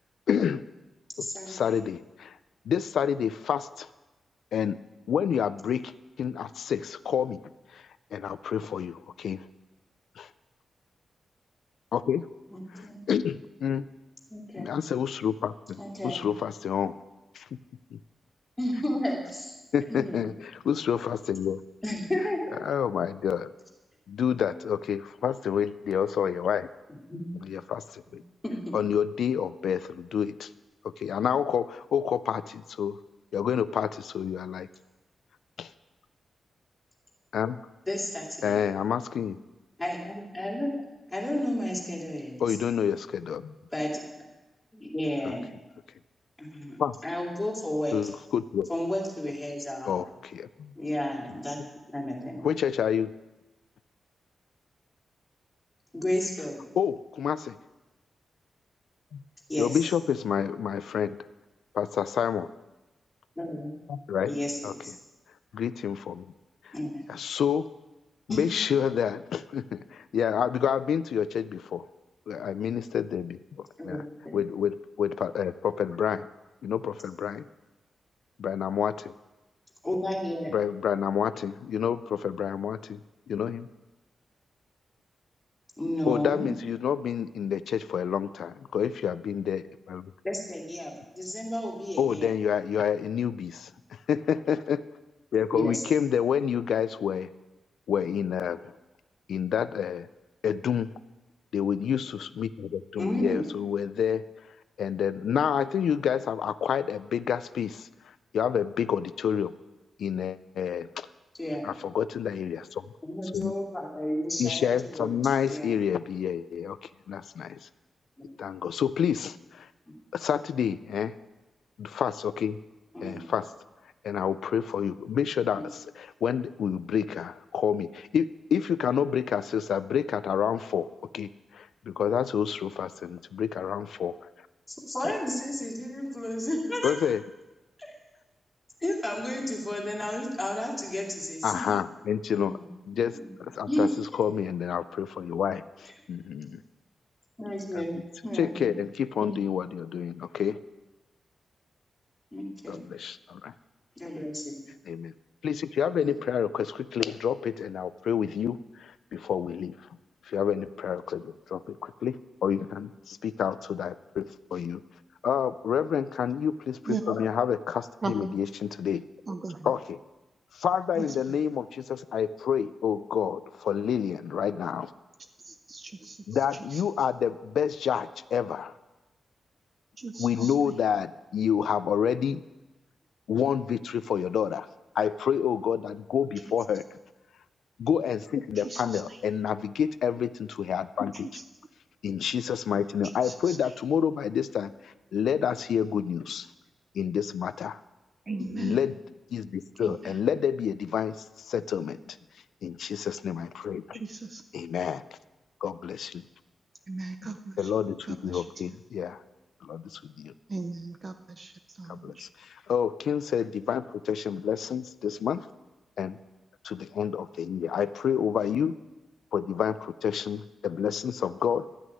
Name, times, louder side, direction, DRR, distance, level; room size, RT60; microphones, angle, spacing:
voice 1, 0.3-0.6 1.2-2.4 2.7-3.9 4.5-4.8 5.1-5.9 6.2-7.4 7.7-9.5 10.2-10.3 11.9-12.3 12.7-13.9 14.6-17.0 17.3-17.5 17.9-18.0 19.7-21.6 22.6-23.5 24.1-26.7 27.4-28.2 28.7-30.5 30.8-33.0 33.3-34.7 35.6-35.7 37.3-37.6 38.4-39.4 42.4-43.5 45.2-45.3 46.8-46.9 47.9-48.7 49.9-50.7 52.4-53.1 56.7-57.6 59.1-59.2 59.6-61.2 61.7-62.5 63.9-64.3 64.6-64.7 65.5-66.3 66.6-66.7 67.1-67.7 68.3-71.9 72.3-74.0 74.3-76.3 76.6-77.5 78.4-79.1 80.5-83.0 83.3-83.7 86.1-90.1 92.0-94.8 95.3-97.3 97.9-98.7 99.3-100.1 100.4-100.9 101.5-104.2 104.8-109.5 110.0-111.1 111.6-112.8 113.3-113.5 114.4-117.7 118.4-119.7 120.1-121.1 121.8-122.6 123.0-123.5 124.0-130.9 131.1-134.3 136.8-137.2 141.4-142.6 142.8-146.6 147.7-147.8 148.3-150.6 152.7-153.5 154.9-155.1 155.4-159.8 160.2-164.8 165.2-169.0 169.6-170.0 170.5-174.9 176.3-178.7 180.2-182.4 183.3-184.7 184.9-187.0 187.8-191.3 192.0-196.5 196.9-197.8 198.6-198.9 199.3-202.2 202.6-204.0 204.5-205.0 205.6-206.2 207.6-209.2 209.6-210.3 211.9-215.5 216.0-216.2 216.6-218.7 219.3-221.7, left 8 dB, 90° left, 14 dB, 0.3 m, -29 dB
voice 2, 1.2-1.8 12.5-13.0 14.3-14.8 15.8-16.2 18.6-19.5 19.9-20.2 21.8-22.6 27.1-27.2 28.4-28.8 37.9-38.6 39.8-40.7 41.1-42.6 43.7-44.0 44.7-45.5 46.4-48.1 48.7-50.0 50.8-51.6 51.9-52.4 55.9-56.6 59.5-59.8 63.4-63.7 64.2-65.0 66.7-67.0 68.3-68.4 73.8-74.4 79.8-80.5 85.8-86.5 90.2-92.3 95.5-95.8 103.0-103.4 111.4-111.7 113.0-115.1 115.5-115.7 118.2-118.3 122.9-123.2 134.7-136.9 137.8-137.9 138.8-141.7 142.3-142.6 143.1-143.3 143.7-143.9 147.4-148.7 149.2-149.4 152.3-152.8 154.0-154.6 156.0-156.1, left 1 dB, 10° left, -2 dB, 2.5 m, -32 dB
voice 3, 166.8-167.2 168.0-168.3 169.3-169.7 171.0-171.4 175.4-176.4 176.7-176.8 180.0-180.7 188.5-189.2 191.1-191.4 193.0-193.7 198.3-198.9 199.7-200.2 203.9-204.4 206.9-207.7 208.0-208.8 210.5-212.3, right 3 dB, 30° right, 8 dB, 0.5 m, -38 dB
12.5 x 6.2 x 9.5 m, 1.1 s
wide cardioid pair, 175°, 0 cm